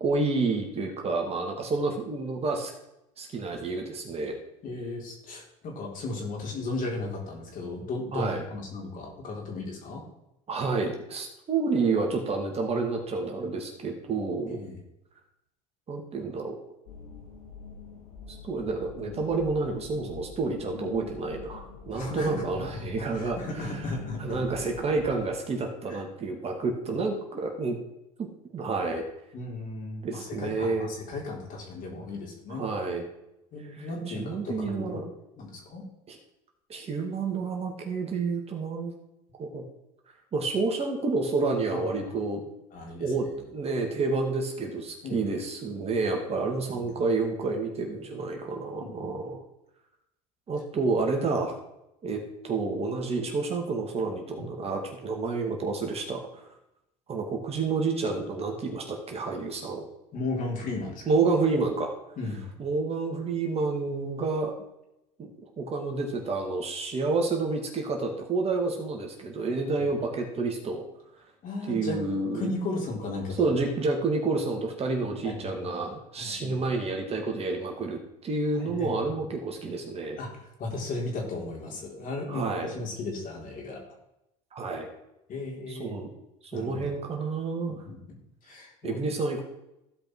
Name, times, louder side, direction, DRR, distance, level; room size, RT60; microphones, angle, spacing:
voice 1, 0.0-2.7 3.2-4.4 8.1-8.4 10.5-14.6 15.9-16.6 18.3-23.8 24.2-27.8 28.5-29.1 30.0-30.9 32.5-33.0 33.7-35.0 36.1-36.2 36.7-38.9 39.4-39.6 40.3-42.4 43.0-43.3 43.5-49.4 50.5-51.6 52.0-52.2 52.4-56.5 57.1-59.8 61.1-61.9 62.6-64.5 65.2-65.3 65.6-70.8 71.7-72.5 73.4-80.2 82.3-82.7 84.5-84.9 85.7-86.1 86.5-87.9 88.8-89.4, right 3 dB, 35° right, 2 dB, 2.2 m, -29 dB
voice 2, 4.6-10.0 14.5-14.8 21.9-24.4 25.9-26.0 29.3-32.6 33.5-35.0 35.4-35.9 41.7-42.1 42.7-43.1 45.0-45.3 46.4-46.5 46.8-46.9 48.8-49.1 60.1-61.2 62.2-62.4 69.8-69.9 71.4-72.0 72.3-73.5 75.2-75.9 76.2-76.7 78.5-79.1 80.2-83.8 85.3-85.9 86.5-87.0 87.7-88.2 88.4-89.1, left 2 dB, 50° left, 0 dB, 3.7 m, -36 dB
sound 1, 16.9-25.2, left 5 dB, 80° left, 2.2 m, -45 dB
15.5 x 5.3 x 4.6 m, 0.87 s
supercardioid pair, 95°, 19 cm